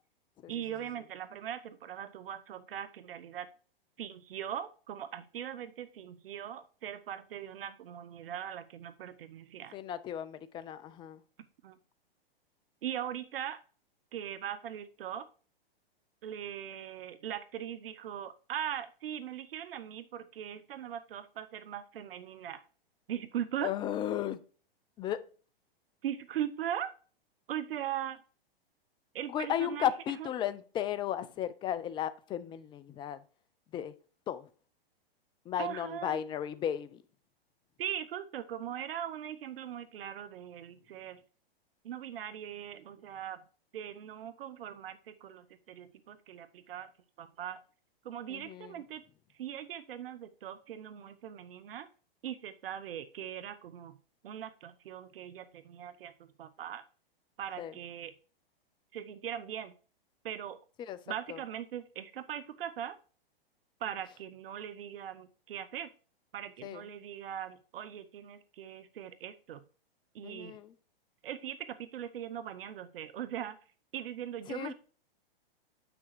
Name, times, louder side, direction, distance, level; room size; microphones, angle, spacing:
voice 1, 0.5-3.5 4.0-9.8 11.6-11.8 12.8-13.6 14.1-15.3 16.2-22.6 23.1-23.7 26.0-26.9 27.5-28.2 29.1-29.9 30.2-30.3 35.6-36.2 37.8-41.2 41.8-43.4 43.7-46.9 47.2-47.6 48.0-49.0 49.4-51.9 52.2-54.0 54.2-56.8 57.4-58.1 58.9-59.7 60.2-60.6 61.1-63.0 63.8-65.9 66.3-69.6 70.1-70.6 71.2-73.6 73.9-74.7, right 10 dB, 70° right, 0.8 m, -40 dB
voice 2, 9.7-11.2 23.6-24.4 25.0-25.2 29.3-33.2 33.7-33.9 34.3-34.5 35.5-37.0 48.3-48.8 57.6-57.7 60.8-61.0 61.3-61.4 66.6-66.8 70.2-70.7 74.5-74.7, left 10 dB, 15° left, 0.4 m, -35 dB
7.6 x 6.0 x 3.1 m
hypercardioid pair, 115°, 30 cm